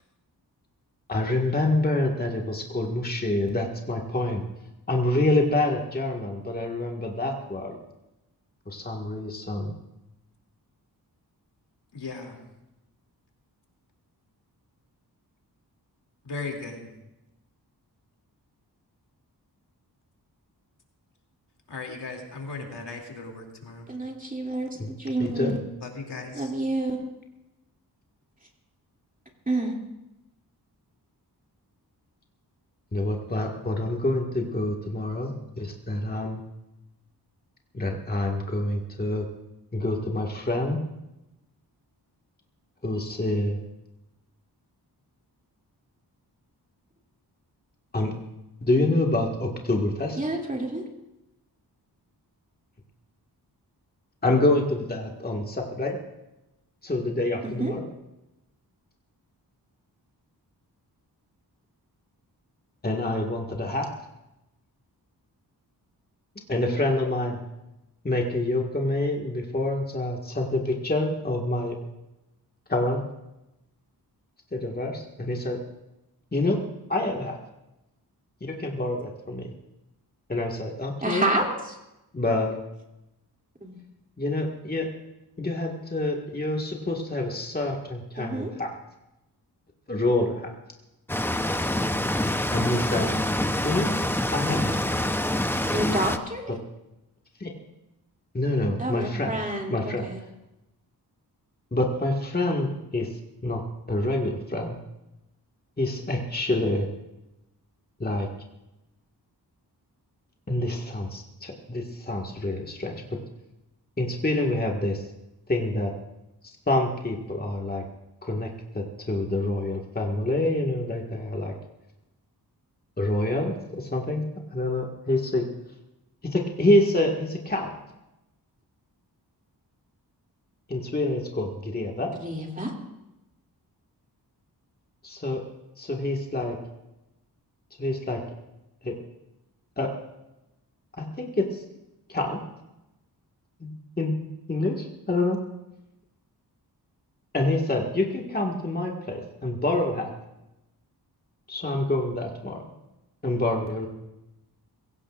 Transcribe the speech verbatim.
I remember that it was called Muschi. That's my point. I'm really bad at German, but I remember that word for some reason. Yeah. Very good. All right, you guys, I'm going to bed. I have to go to work tomorrow. Good night, Cheevers. Dream. Love you guys. Love you. You know what, what, what I'm going to go tomorrow is that I'm, that I'm going to go to my friend who's uh, um, do you know about Oktoberfest? Yeah, I've heard of it. I'm going to that on Saturday, so the day after mm-hmm. tomorrow. And I wanted a hat. And a friend of mine made a joke on me before, so I sent a picture of my current state of affairs, and he said, you know, I have a hat. You can borrow that from me. And I said, okay. A hat? But, you know, you, you had to, you're supposed to have a certain kind mm-hmm. of hat. A roller hat. And he said, your doctor? But, no, no, oh, my friend. friend. My friend. Okay. But my friend is not a regular friend. He's actually like, and this sounds this sounds really strange, but in Sweden we have this thing that some people are like connected to the royal family, you know, like they are like royals or something. I don't know. He's a he's a he's a he's a count. In Sweden it's called greve. Greve. So so he's like so he's like uh, uh, I think it's count in English. I don't know. And he said, you can come to my place and borrow a hat. So I'm going there tomorrow and borrow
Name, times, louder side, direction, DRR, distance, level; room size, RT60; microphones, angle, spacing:
voice 1, 1.1-4.4 4.9-7.8 8.7-9.8 24.8-24.9 25.2-25.6 32.9-36.4 37.7-39.3 39.7-40.8 42.8-43.6 47.9-48.1 48.6-50.2 54.2-56.0 56.8-57.8 62.8-63.9 66.5-67.4 68.0-71.8 72.7-73.0 74.5-75.6 76.3-76.6 76.9-77.4 78.4-79.5 80.3-81.3 82.1-82.6 84.2-84.9 85.4-88.8 89.9-90.5 92.5-93.1 93.6-93.9 94.3-94.6 96.5-96.6 97.4-97.5 98.3-99.4 99.7-100.1 101.7-103.1 103.4-103.6 103.9-104.8 105.8-106.9 108.0-108.3 110.5-113.2 114.0-115.0 115.5-115.9 116.4-117.8 118.2-121.5 123.0-124.2 124.5-125.4 126.2-127.7 130.7-132.1 135.0-135.4 135.8-136.6 137.8-138.2 138.8-138.9 139.8-139.9 141.0-141.6 142.1-142.4 143.6-143.7 144.0-145.4 147.3-150.1 151.5-152.6 153.2-153.9, left 2 dB, 25° left, 0 dB, 1.8 m, -27 dB
voice 2, 11.9-12.4 16.2-16.9 21.7-23.9 25.8-26.5, left 3 dB, 80° left, 1 dB, 2.9 m, -37 dB
voice 3, 23.9-25.5 26.3-27.0 29.5-29.8 50.2-50.8 57.6-57.7 81.0-81.8 83.6-83.8 88.2-88.5 95.7-96.5 98.8-100.2 132.1-132.7, right 1 dB, 20° right, 0 dB, 2.7 m, -29 dB
sound 1, 91.1-96.2, left 1 dB, 5° left, 0.7 m, -26 dB
22.0 x 17.0 x 2.5 m, 0.93 s
wide cardioid pair, 80°, 40 cm